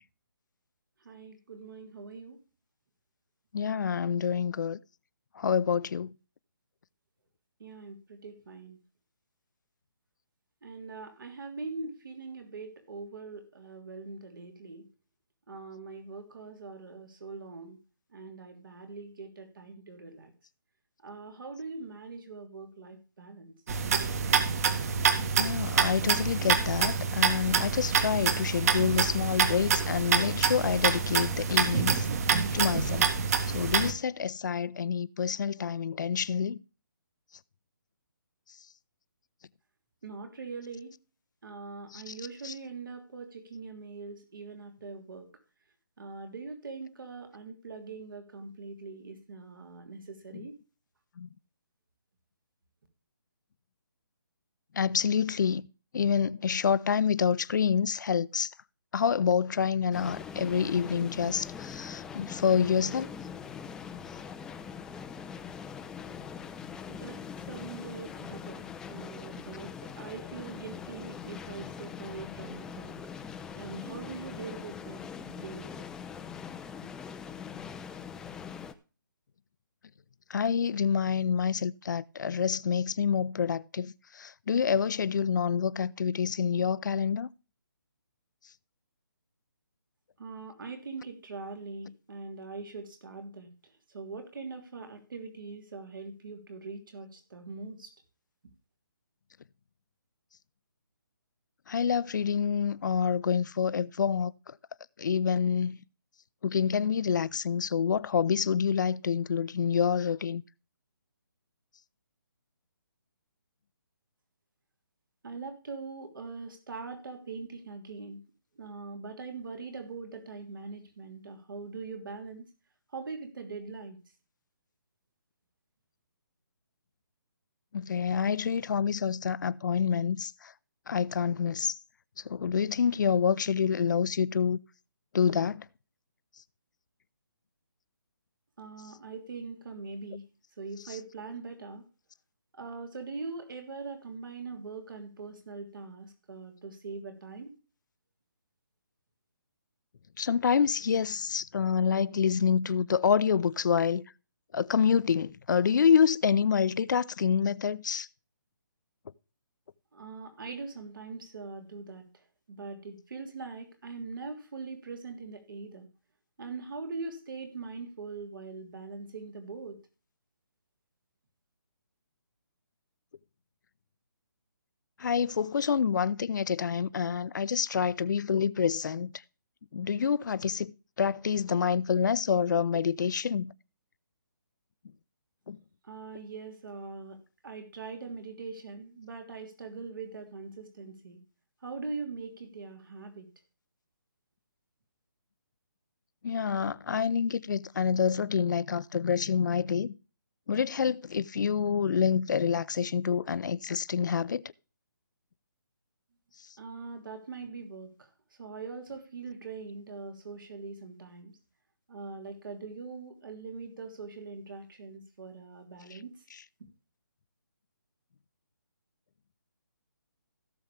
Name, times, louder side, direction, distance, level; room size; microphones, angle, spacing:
voice 1, 1.0-2.4 7.6-8.8 10.6-14.9 15.5-17.8 18.1-20.3 21.0-23.5 40.0-41.0 41.4-45.3 46.0-50.6 66.9-73.0 73.5-75.9 90.2-97.9 115.2-118.2 118.5-122.4 122.9-124.0 138.6-140.3 140.6-141.8 142.5-147.5 159.9-162.2 162.5-165.9 166.4-169.8 185.8-187.2 187.4-191.2 191.6-193.3 206.6-208.1 208.4-211.3 211.9-216.2, right 4 dB, 70° right, 3.2 m, -42 dB
voice 2, 3.5-4.8 5.4-6.1 25.4-32.1 32.5-33.1 33.5-36.6 41.9-42.1 42.4-42.5 50.3-50.4 51.2-51.3 54.7-55.7 55.9-58.5 58.9-63.1 80.3-87.3 101.7-104.3 105.0-105.8 106.4-110.4 127.7-130.5 130.9-131.8 132.2-134.6 135.1-135.6 150.2-154.0 154.5-158.1 175.0-179.1 179.7-183.5 185.5-185.6 196.2-199.9 200.5-204.4 215.9-216.0, left 7 dB, 60° left, 0.6 m, -27 dB
sound 1, 23.7-33.9, right 6 dB, 45° right, 1.8 m, -27 dB
sound 2, 59.9-78.7, left 7 dB, 5° left, 0.5 m, -42 dB
16.5 x 7.1 x 3.3 m
figure-of-eight pair, 150°, 12 cm